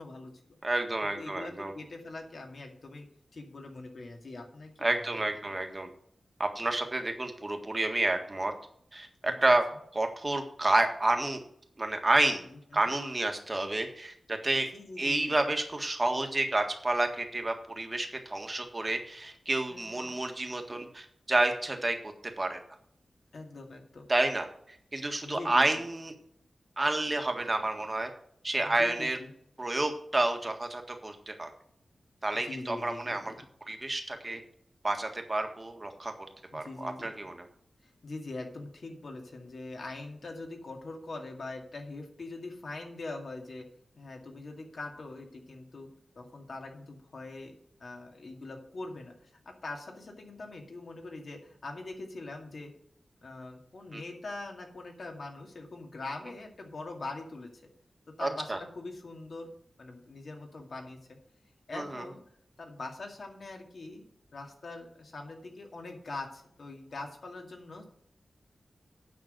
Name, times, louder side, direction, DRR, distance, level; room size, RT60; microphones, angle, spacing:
voice 1, 0.0-0.6 1.0-3.1 3.3-5.5 9.2-9.4 12.4-12.9 14.7-15.4 19.7-20.3 23.3-24.1 25.2-25.8 28.6-29.3 32.4-33.4 36.5-37.1 37.8-43.7 44.0-52.7 53.2-57.5 58.2-59.5 59.8-61.2 61.7-62.2 62.6-64.1 64.3-67.9, left 2 dB, 60° left, 2 dB, 2.2 m, -43 dB
voice 2, 0.6-1.7 4.8-5.9 6.4-8.5 8.9-9.7 9.9-11.4 11.8-12.4 12.7-14.7 15.0-22.0 22.4-22.6 24.1-24.5 24.9-26.1 26.8-28.1 28.4-29.2 29.6-31.5 32.2-33.3 33.7-34.4 34.8-36.1 36.5-37.3 53.9-54.0 58.2-58.6 61.7-62.0, right 2 dB, 25° right, 4 dB, 1.7 m, -29 dB
9.2 x 6.1 x 7.8 m, 0.68 s
wide cardioid pair, 115°, 0 cm